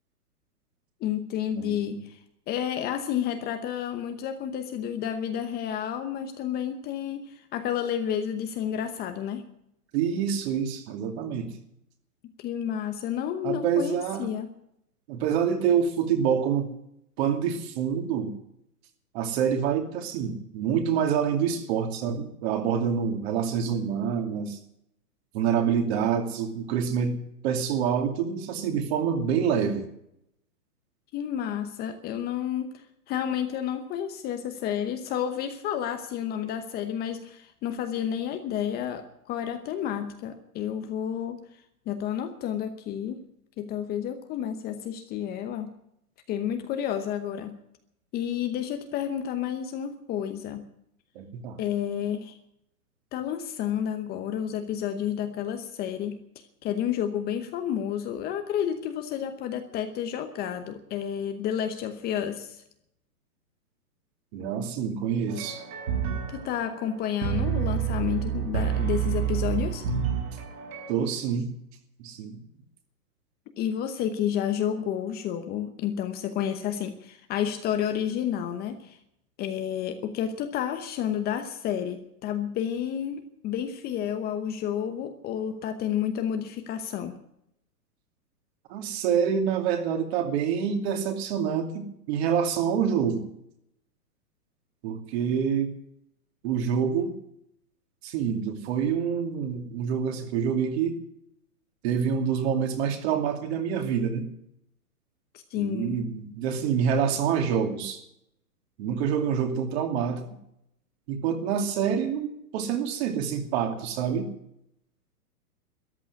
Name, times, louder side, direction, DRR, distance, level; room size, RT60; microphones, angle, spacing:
voice 1, 1.0-2.2 2.5-9.4 12.4-14.5 31.1-43.2 43.6-45.7 46.3-47.6 48.1-50.6 51.6-52.4 53.1-56.2 56.6-62.6 66.3-69.8 73.6-79.0 79.4-87.2 105.3-106.0, left 9 dB, 20° left, 7 dB, 0.9 m, -30 dB
voice 2, 1.6-2.0 9.9-11.5 13.4-14.3 15.1-16.7 17.2-18.3 19.1-24.6 25.3-27.2 27.4-29.9 51.1-51.6 64.3-65.6 70.9-71.5 72.0-72.4 88.7-93.2 94.8-95.7 96.4-97.2 98.0-101.0 101.8-104.3 105.6-108.0 108.8-110.3 111.1-114.3, right 7 dB, 40° right, 5 dB, 2.7 m, -27 dB
sound 1, 65.3-70.9, right 9 dB, 60° right, 5.3 m, -29 dB
14.0 x 10.0 x 9.7 m, 0.76 s
hypercardioid pair, 135°, 46 cm